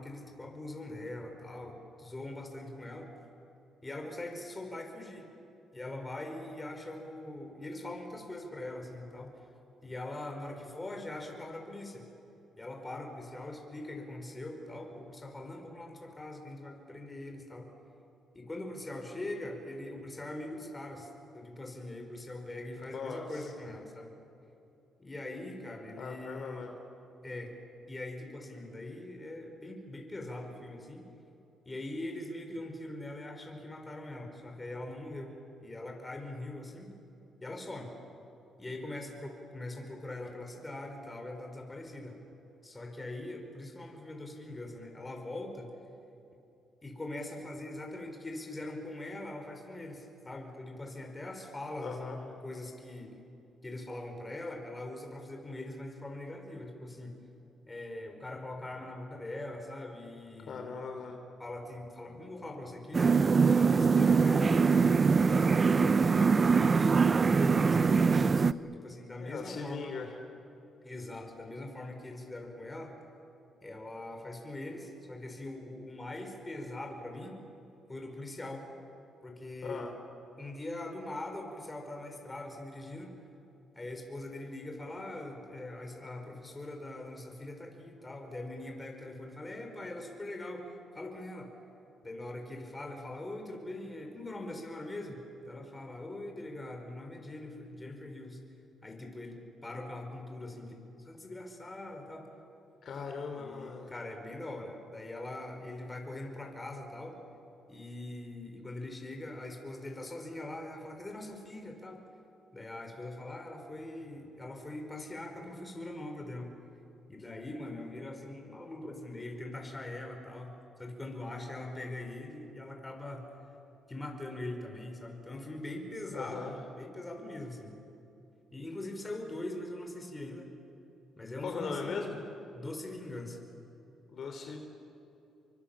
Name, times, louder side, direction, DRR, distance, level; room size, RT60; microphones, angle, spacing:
voice 1, 0.0-3.1 3.8-5.3 5.7-9.3 9.8-12.0 12.6-17.7 18.3-21.1 21.3-24.1 25.0-26.7 27.2-27.5 27.9-31.0 31.7-36.9 37.4-37.9 38.6-42.2 42.6-45.7 46.8-53.2 53.6-57.1 57.7-60.8 61.4-63.1 63.4-64.9 65.2-67.0 67.4-69.9 70.8-72.9 73.6-77.4 77.9-78.6 79.2-79.9 80.4-83.1 83.7-91.5 92.0-98.4 98.8-102.3 103.3-107.2 107.7-112.0 112.5-116.5 117.1-123.3 123.9-127.8 128.5-130.5 131.2-132.1 132.5-133.4, left 1 dB, 20° left, 3 dB, 5.2 m, -42 dB
voice 2, 22.8-23.5 25.9-26.7 51.8-52.2 60.5-61.2 69.2-70.1 79.6-79.9 102.8-103.9 126.1-126.6 131.4-132.2 134.1-134.6, left 5 dB, 55° left, 4 dB, 3.1 m, -39 dB
sound 1, 62.9-68.5, right 5 dB, 35° right, 0.6 m, -23 dB
29.5 x 24.5 x 7.6 m, 2.8 s
cardioid pair, 90°, 0 cm